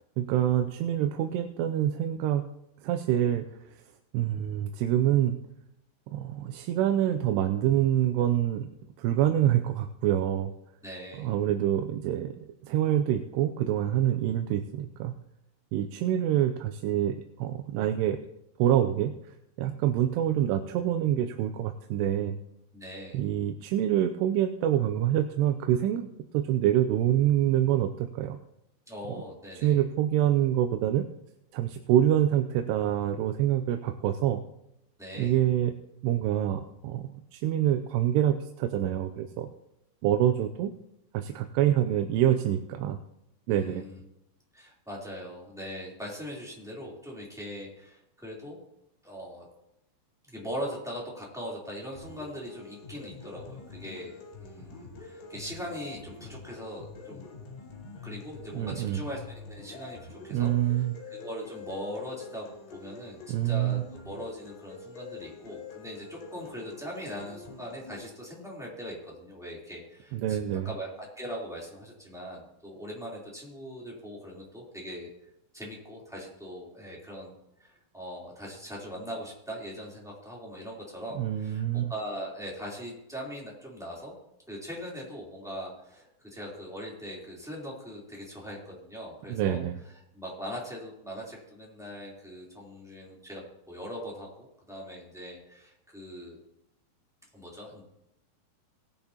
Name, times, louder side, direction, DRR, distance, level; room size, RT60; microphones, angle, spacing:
voice 1, 0.2-2.4 2.8-3.8 4.1-5.4 6.1-8.7 9.0-10.5 11.2-12.4 12.6-15.1 15.7-18.2 18.6-22.4 23.1-26.1 26.3-28.4 29.6-31.0 31.5-34.4 35.2-35.7 36.0-39.5 40.0-40.7 41.1-43.0 43.5-43.8 58.5-59.0 60.3-60.9 63.3-63.8 70.1-70.7 81.2-81.9 89.3-89.8, right 11 dB, 85° right, 7 dB, 2.7 m, -26 dB
voice 2, 10.8-11.3 22.7-23.2 28.9-29.8 35.0-35.3 43.5-44.0 44.5-48.6 49.0-49.4 50.3-54.1 54.4-57.3 58.0-70.4 70.6-75.1 75.5-77.3 77.6-84.1 84.5-89.6 90.1-96.4 97.3-97.8, equal, ahead, -5 dB, 2.6 m, -41 dB
sound 1, 52.0-68.0, left 4 dB, 85° left, 4.4 m, -46 dB
18.5 x 10.5 x 2.9 m, 0.83 s
omnidirectional pair, 4.8 m